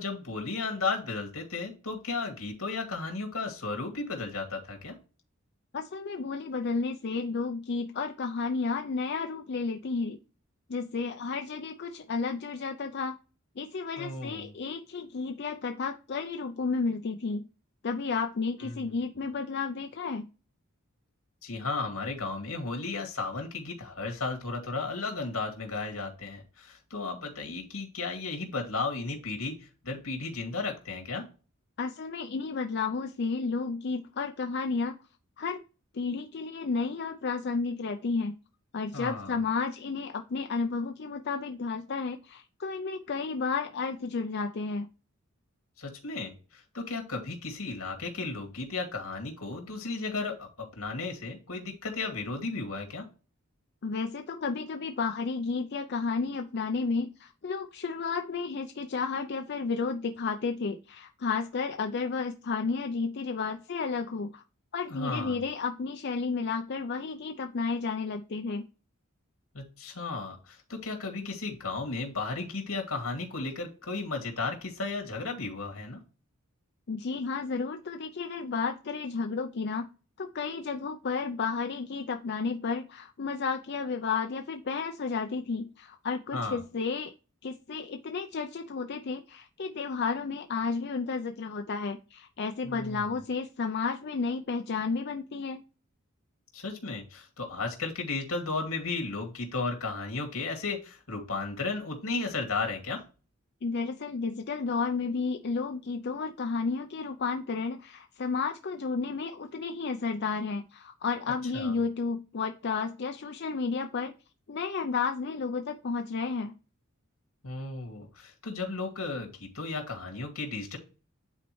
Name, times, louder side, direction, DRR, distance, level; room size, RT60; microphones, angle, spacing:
voice 1, 0.0-5.0 14.0-14.5 18.6-19.0 21.4-31.3 38.9-39.4 45.8-53.1 64.9-65.4 69.5-76.0 86.3-86.6 92.6-93.0 96.5-103.0 111.5-111.8 117.4-120.8, left 3 dB, 80° left, 2 dB, 2.5 m, -34 dB
voice 2, 5.7-10.2 10.7-13.2 13.6-17.5 17.8-20.3 31.8-34.9 35.4-35.6 35.9-38.3 38.7-44.9 53.8-64.4 64.7-68.6 76.9-79.9 80.2-87.1 87.4-95.6 103.6-114.1 114.5-116.5, left 4 dB, 50° left, 5 dB, 0.5 m, -32 dB
9.8 x 4.2 x 3.2 m, 0.34 s
head